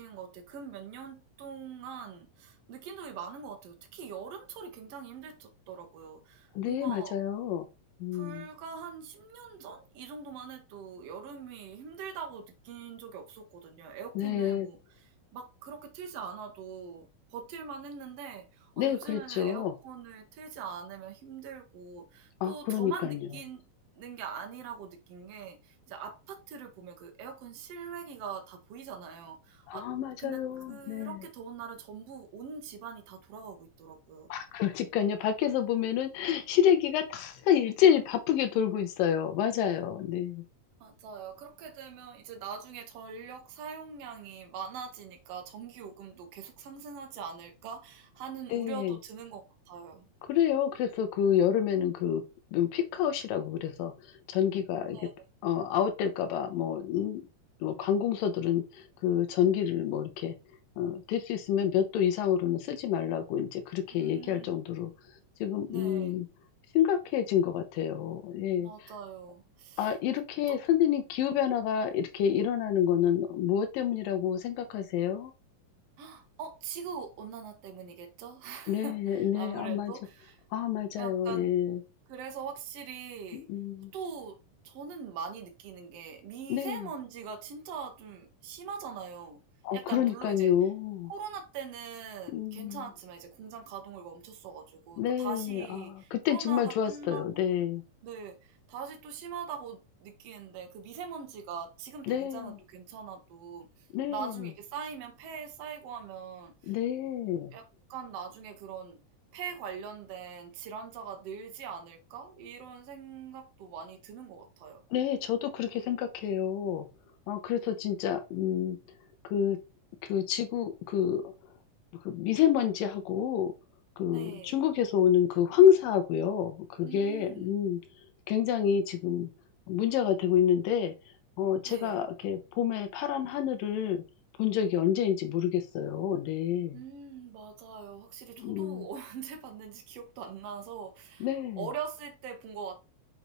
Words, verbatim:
것 같아요. 근 몇 년 동안 느낀 적이 많은 것 같아요. 특히 여름철이 굉장히 힘들더라고요. 네, 뭔가 맞아요. 음. 불과 한 십 년 전? 이 정도만 해도 여름이 힘들다고 느낀 적이 없었거든요. 에어컨을 네. 뭐 막 그렇게 틀지 않아도 버틸만 했는데 어 네, 요즘에는 그랬죠. 에어컨을 틀지 않으면 힘들고 아, 또 저만 그러니깐요. 느끼는 게 아니라고 느낀 게 이제 아파트를 보면 그 에어컨 실외기가 다 보이잖아요. 아 아, 근데 맞아요. 네. 그렇게 더운 날은 전부 온 집안이 다 돌아가고 있더라고요. 그러니깐요. 밖에서 보면은 실외기가 다 일제히 바쁘게 돌고 있어요. 맞아요. 네. 맞아요. 그렇게 되면 이제 나중에 '전력 사용량이 많아지니까 전기요금도 계속 상승하지 않을까?' 하는 우려도 예. 드는 것 같아요. 그래요. 그래서 그 여름에는 그 음 피크아웃이라고 그래서 전기가 이게 네. 어 아웃될까 봐 뭐 음 뭐 관공서들은 그 전기를 뭐 이렇게 어 될 수 있으면 몇 도 이상으로는 쓰지 말라고 인제 그렇게 얘기할 음. 정도로 지금 네. 음 심각해진 것 같아요. 예. 맞아요. 아, 이렇게 또 선생님 기후 변화가 이렇게 일어나는 거는 무엇 때문이라고 생각하세요? 어 지구 온난화 때문이겠죠? 네 네. 아, 아무래도? 맞아. 아, 맞아요. 약간 예. 그래서 확실히 음. 또 저는 많이 느끼는 게 네. 미세먼지가 진짜 좀 심하잖아요. 어, 약간 물론 이제 그러니깐요. 코로나 때는 음. 괜찮았지만 이제 공장 가동을 멈췄어 가지고 또 네. 다시 아, 그땐 정말 코로나가 좋았어요. 끝나고 네. 네 다시 또 심하다고 느끼는데 그 미세먼지가 지금 당장은 네. 또 괜찮아도 나중에 네. 이게 쌓이면 폐에 쌓이고 하면 네. 약간 나중에 그런 '폐 관련된 질환자가 늘지 않을까?' 이런 생각도 많이 드는 것 같아요. 네, 저도 그렇게 생각해요. 아, 그래서 진짜 음 그 그 지구 그 그 미세먼지하고 그 네. 중국에서 오는 그 황사하고요. 그게 음. 음 굉장히 지금 문제가 되고 있는데 어 제가 네. 이렇게 봄에 파란 하늘을 본 적이 언제인지 모르겠어요. 네. 음 맞아요. 확실히 음. 저도 언제 봤는지 기억도 안 나서 네. 어렸을 때 본 것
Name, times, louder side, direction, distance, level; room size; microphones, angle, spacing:
voice 1, 0.0-7.2 8.1-14.8 15.0-23.7 23.9-29.9 30.2-34.3 40.2-40.3 40.8-49.4 49.7-50.1 54.9-55.1 63.9-64.6 65.7-66.2 68.6-69.9 70.5-70.6 76.0-80.4 81.0-81.5 82.1-83.4 83.9-84.4 84.6-89.4 89.7-90.5 91.0-97.5 98.0-103.7 104.1-106.8 107.5-109.0 109.3-114.8 124.1-124.5 126.8-127.5 131.7-132.0 136.7-141.3 141.6-142.7, right 6 dB, 60° right, 1.9 m, -42 dB
voice 2, 6.6-7.7 8.0-8.5 14.2-14.7 18.8-19.7 22.4-23.3 29.7-31.3 34.3-40.4 48.5-49.0 50.3-52.2 52.5-53.9 54.3-55.0 55.4-57.2 57.6-60.4 60.8-64.9 65.4-66.3 66.7-68.9 69.8-75.3 78.7-79.9 80.5-81.8 83.3-83.9 86.5-86.9 89.6-91.1 92.3-92.8 95.0-97.8 102.1-102.6 103.9-104.5 106.7-107.5 114.9-116.9 117.3-118.8 119.3-119.6 120.1-121.3 122.1-123.5 124.0-127.8 128.3-129.3 129.7-130.9 131.4-134.0 134.4-136.8 138.4-138.9 141.2-141.7, left 9 dB, 90° left, 2.5 m, -28 dB
6.6 x 5.3 x 3.0 m
omnidirectional pair, 3.8 m